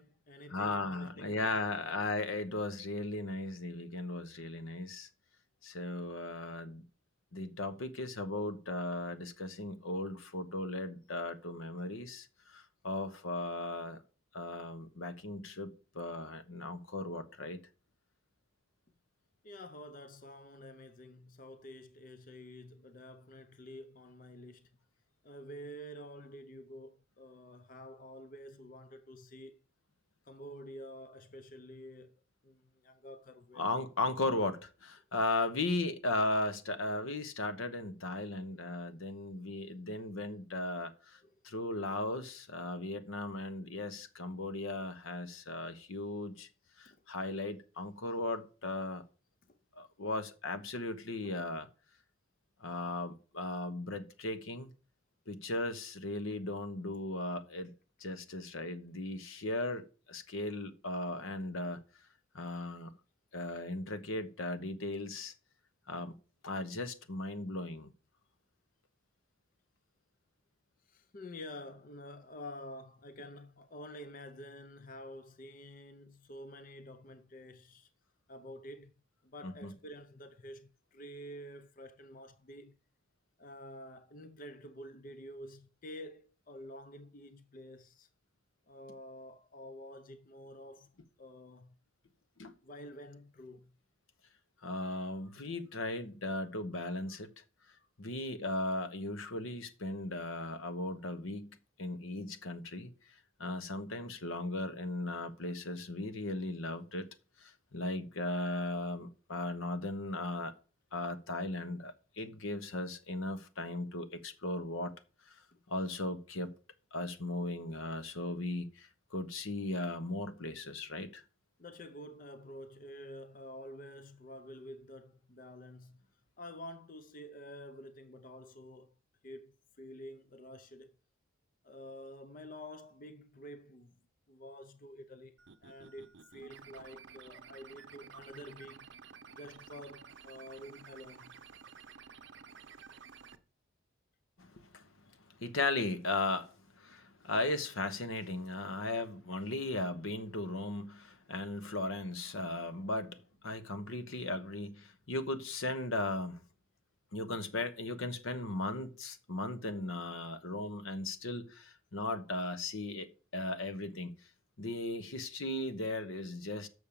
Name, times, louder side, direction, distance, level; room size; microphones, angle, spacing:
voice 1, 0.0-2.1 19.4-24.7 25.2-29.6 30.2-32.2 32.4-33.8 41.2-41.3 41.9-42.0 46.9-47.0 49.5-49.6 51.2-51.4 61.7-61.8 70.9-77.9 78.3-78.9 79.2-82.8 83.4-88.1 88.7-90.9 91.2-91.8 92.6-93.7 115.5-115.6 121.6-126.0 126.4-128.9 129.2-130.9 131.6-134.0 134.3-135.4 135.6-138.9 139.3-141.4, equal, 40° left, 0.6 m, -49 dB
voice 2, 0.5-5.1 5.6-6.8 7.3-14.0 14.3-17.6 33.6-41.2 41.4-46.5 46.8-49.0 49.8-51.7 52.6-54.7 55.3-57.7 58.0-61.8 62.3-62.9 63.3-65.3 65.9-66.1 66.4-67.9 79.4-79.7 92.4-92.5 94.6-97.3 98.0-102.9 103.4-107.1 107.4-110.5 110.9-114.9 115.7-116.5 116.9-121.2 144.4-144.8 145.4-153.2 153.4-156.4 157.1-163.1 163.3-164.1 164.6-166.7, left 2 dB, 80° left, 1.0 m, -37 dB
sound 1, 135.4-143.4, right 6 dB, 55° right, 0.6 m, -53 dB
7.1 x 6.3 x 6.9 m
head